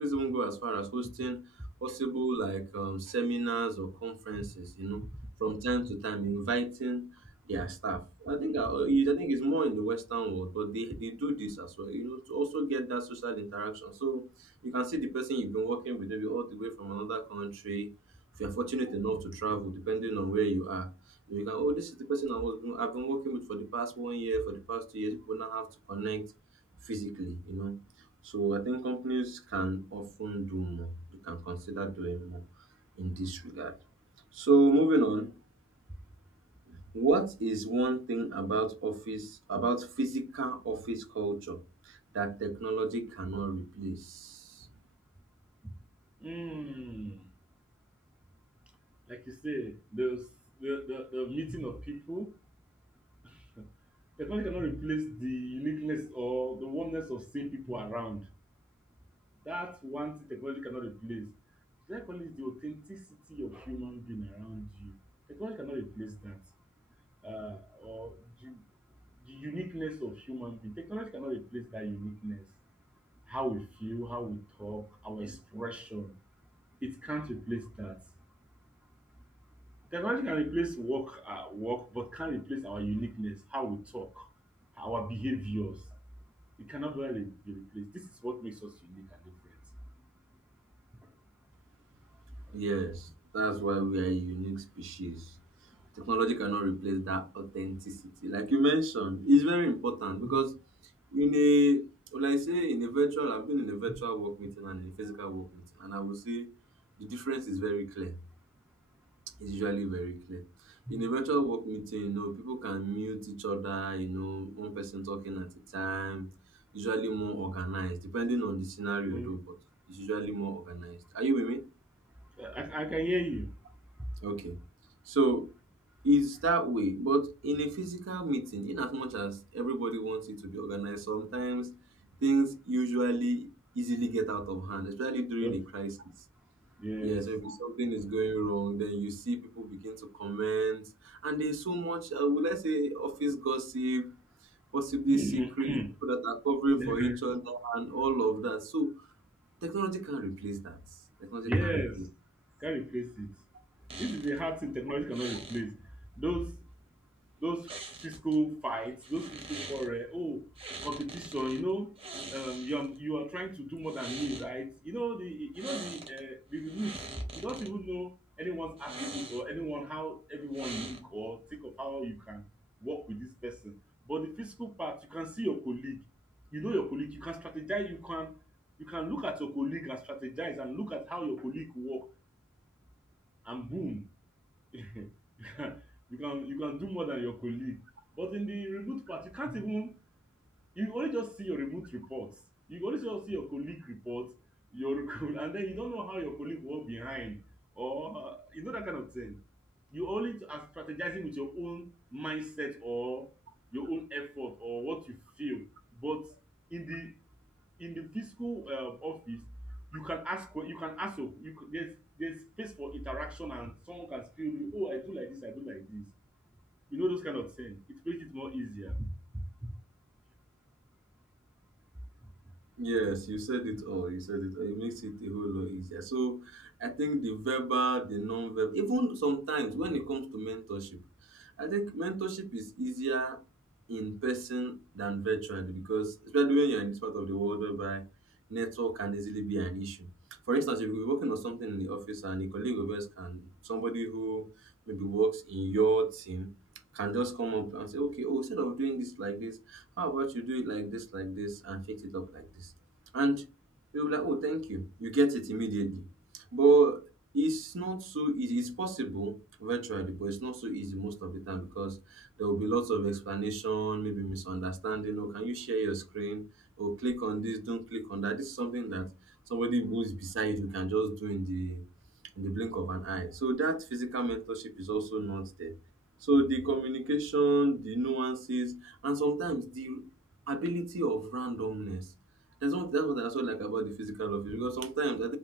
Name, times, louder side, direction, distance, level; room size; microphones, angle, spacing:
voice 1, 0.0-1.4 1.8-5.0 5.4-7.1 7.5-14.2 14.6-17.9 18.4-20.9 21.3-26.3 26.9-27.8 28.2-30.9 31.2-32.4 33.0-33.7 34.3-35.3 36.7-41.6 41.9-44.7 92.5-95.3 96.0-100.6 101.1-101.9 102.1-106.5 107.0-108.1 109.4-110.4 110.9-115.5 115.7-116.3 116.7-119.4 119.9-121.6 124.2-124.6 125.1-125.5 126.0-131.7 132.2-133.5 133.7-135.9 137.0-144.1 144.7-148.9 149.6-150.8 151.2-151.8 222.8-230.9 231.3-233.4 233.9-238.0 238.5-240.0 240.5-244.5 244.9-246.5 246.9-252.7 253.1-253.4 253.9-256.0 256.5-257.1 257.3-266.4 266.8-269.1 269.5-271.8 272.4-275.7 276.2-280.0 280.5-282.0 282.6-285.4, right 2 dB, 90° right, 0.5 m, -31 dB
voice 2, 46.2-47.2 49.1-50.3 50.6-52.4 53.2-53.7 54.2-58.3 59.5-61.3 61.9-63.0 63.3-65.0 65.3-66.4 67.2-68.6 69.2-72.4 73.3-76.1 76.8-78.0 79.9-84.3 84.8-85.9 86.6-89.6 92.5-92.6 100.3-100.4 103.9-104.0 110.9-111.1 119.0-119.3 122.4-123.5 124.0-124.1 135.4-135.6 136.8-137.2 145.1-145.9 146.7-147.2 151.4-152.1 152.6-153.3 154.0-155.9 156.2-156.5 157.4-157.7 158.0-160.5 160.8-161.9 162.3-167.1 167.3-172.4 172.8-173.7 174.1-176.0 176.5-178.3 178.8-182.1 183.4-184.0 184.7-185.1 185.4-185.8 186.1-187.8 188.2-189.9 190.8-192.4 192.7-194.3 194.7-197.4 197.8-199.4 199.9-203.3 203.7-205.7 205.9-206.3 206.7-207.1 207.8-209.4 209.9-216.0 216.9-217.8 218.0-219.1 219.6-219.7, right 1 dB, 5° right, 0.3 m, -37 dB
sound 1, 153.9-154.4 155.1-155.6 157.7-158.4 159.0-159.9 160.6-161.6 162.0-163.0 163.8-164.5 165.5-166.2 166.6-167.7 168.8-169.6 170.5-171.2, right 3 dB, 30° right, 0.7 m, -43 dB
3.4 x 2.4 x 2.4 m
head